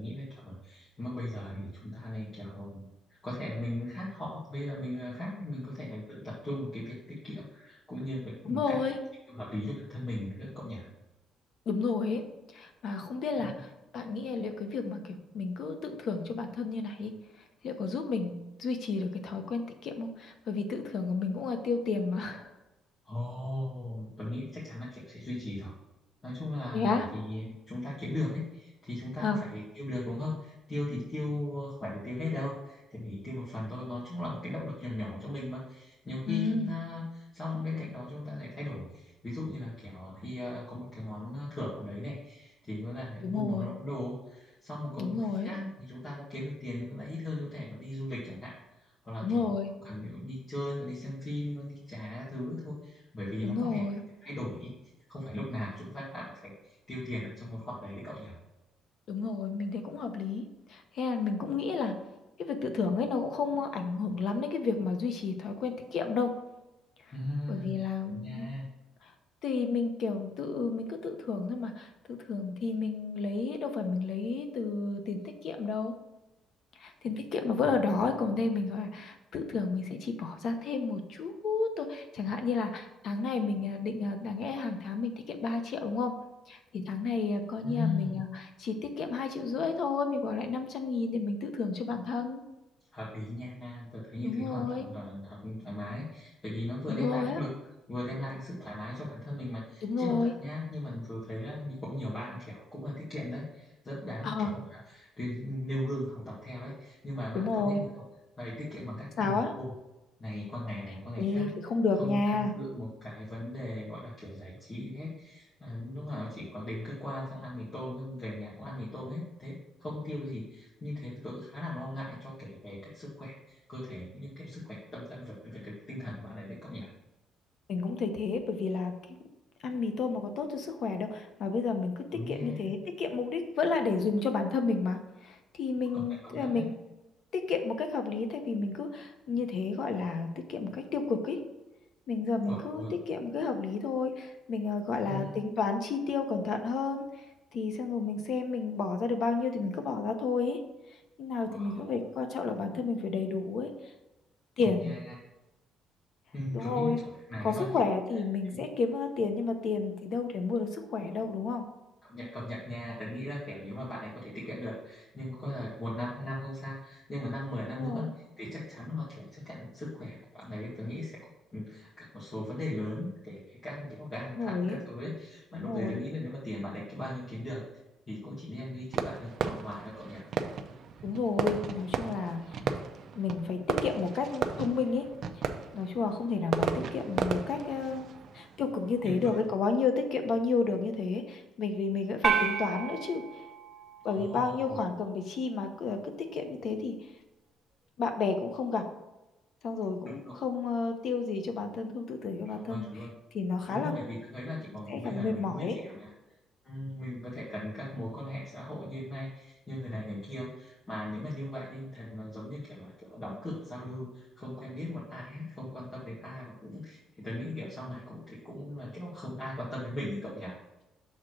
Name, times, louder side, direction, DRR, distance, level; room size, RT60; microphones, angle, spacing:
voice 1, 0.0-2.9 3.2-8.9 9.3-10.9 13.4-13.5 23.0-25.7 26.2-53.9 54.2-54.7 55.1-58.4 67.1-68.7 77.6-77.7 87.6-88.2 92.9-97.5 97.9-108.0 108.4-109.7 110.2-111.5 112.0-126.9 132.1-132.7 135.9-136.7 142.5-143.0 145.0-145.3 151.4-152.0 154.6-155.2 156.3-157.9 158.5-158.6 162.0-171.3 171.5-177.6 178.1-180.3 182.6-182.8 189.0-189.3 194.0-194.8 200.0-200.4 202.5-203.1 203.7-206.1 206.6-220.6, left 1 dB, 25° left, -8 dB, 1.8 m, -38 dB
voice 2, 8.5-9.0 11.7-12.2 12.5-17.1 17.6-22.5 26.7-27.1 29.2-29.4 36.3-36.7 43.2-43.7 45.0-45.5 49.2-49.7 53.4-54.0 59.1-62.0 62.4-66.3 67.5-68.5 69.0-69.1 69.4-75.9 76.8-86.2 86.5-92.4 94.2-94.9 96.9-97.4 99.8-100.3 104.2-104.5 107.3-107.8 109.2-109.5 111.2-112.5 127.7-128.9 129.6-136.7 137.3-141.4 142.1-147.3 147.5-150.6 151.2-153.9 154.6-154.9 156.5-157.0 157.4-161.7 167.8-168.1 174.4-174.8 175.5-176.0 181.0-182.6 183.1-185.1 185.3-185.4 185.7-188.0 188.3-193.4 194.0-196.9 198.0-198.8 199.6-202.9 203.3-203.9 204.9-205.8, left 4 dB, 55° left, 6 dB, 0.9 m, -31 dB
Fireworks, 178.9-189.5, right 6 dB, 50° right, 0.5 m, -35 dB
sound 1, 192.2-194.7, right 6 dB, 30° right, 0.8 m, -32 dB
6.5 x 3.7 x 6.3 m, 1.0 s
cardioid pair, 150°, 0 cm